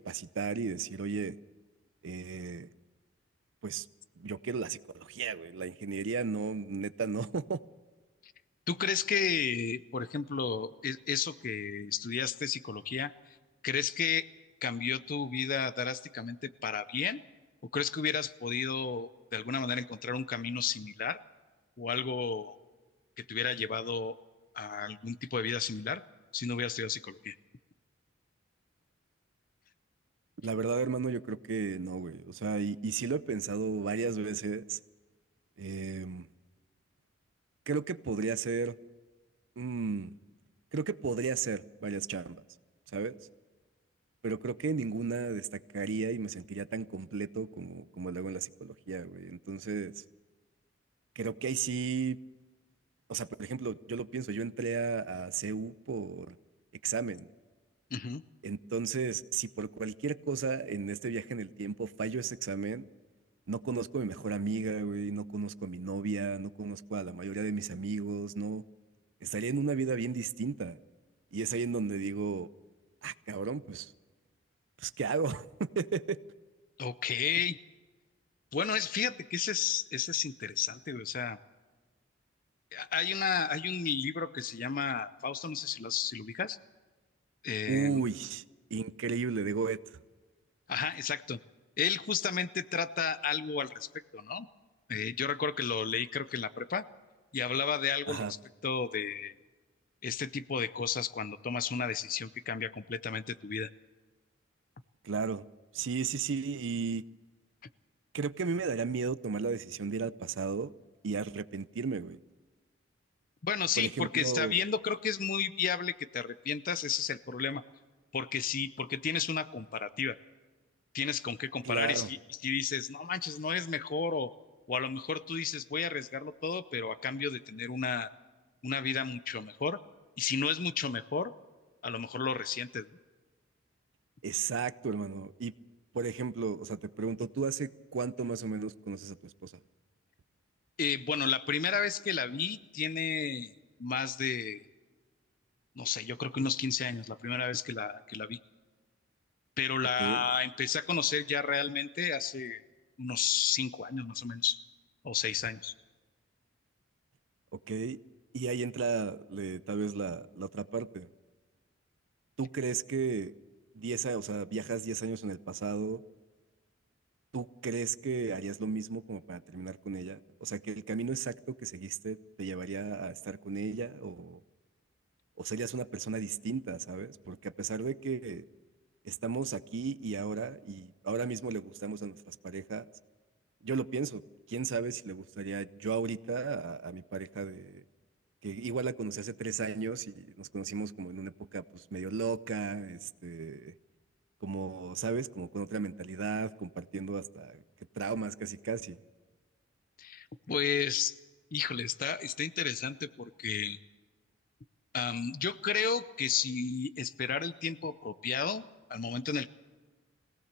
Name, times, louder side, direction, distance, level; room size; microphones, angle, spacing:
voice 1, 0.0-1.4 2.0-2.7 3.6-3.8 4.2-7.6 30.4-34.8 35.6-36.3 37.7-38.8 39.6-40.1 40.7-42.4 42.9-43.2 44.2-49.9 51.2-52.2 53.1-56.4 56.8-57.3 58.4-62.9 63.5-68.6 69.2-70.8 71.3-72.5 73.0-73.9 74.8-76.2 87.7-88.4 88.7-89.8 98.1-98.3 105.0-105.4 105.7-107.0 108.1-110.7 111.0-112.2 113.8-114.6 121.6-122.1 134.2-135.5 135.9-139.2 139.4-139.5 150.0-150.2 157.7-158.0 158.3-161.1 162.4-163.3 163.7-166.0 167.3-174.4 175.4-178.4 179.0-182.8 183.6-184.2 184.5-187.8 188.4-193.7 194.4-197.6 198.0-199.0, right 5 dB, 80° right, 0.5 m, -34 dB
voice 2, 8.7-13.1 13.6-14.3 14.6-17.2 17.7-21.2 21.8-22.6 23.2-24.2 24.5-26.0 26.3-27.3 57.9-58.2 76.8-77.6 78.5-81.4 82.7-86.6 87.4-88.0 90.7-91.4 91.8-94.5 94.9-96.9 97.3-98.2 98.6-99.3 100.0-103.7 113.4-117.6 118.1-120.2 120.9-122.2 122.4-124.3 124.7-128.1 128.6-129.8 130.2-131.3 131.8-132.9 140.8-143.5 143.8-144.6 145.8-148.4 149.6-152.6 153.0-154.6 155.0-155.7 200.0-201.1 201.5-203.8 204.9-208.6 208.9-209.5, left 6 dB, 45° left, 0.6 m, -32 dB
22.5 x 17.5 x 6.7 m
head